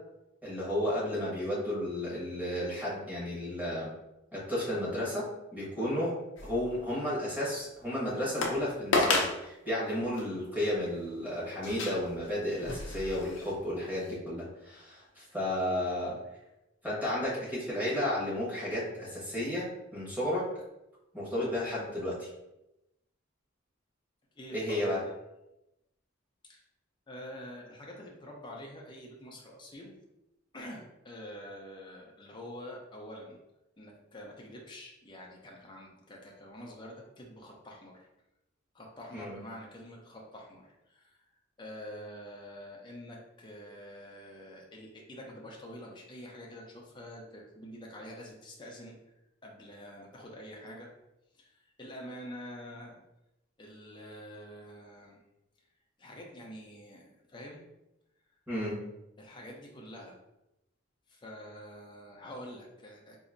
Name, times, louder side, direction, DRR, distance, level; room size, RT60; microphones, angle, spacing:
voice 1, 0.4-3.9 4.3-6.2 6.4-16.2 16.8-20.5 21.1-22.3 24.5-25.0 39.1-39.4 58.5-58.8, left 1 dB, 10° right, -8 dB, 1.2 m, -33 dB
sound 1, 6.4-6.9 7.5-7.6 8.4-8.6 8.9-9.4 10.1-10.3 11.6-13.6 14.0-14.1, left 3 dB, 65° left, 0.6 m, -31 dB
voice 2, 24.3-25.2 26.4-26.6 27.1-30.0 30.5-33.4 33.8-38.1 38.7-41.3 41.6-49.1 49.4-50.9 51.3-53.0 53.6-55.2 56.0-57.6 59.2-60.2 61.1-63.2, equal, 20° left, -1 dB, 0.6 m, -46 dB
4.1 x 2.7 x 2.5 m, 0.92 s
head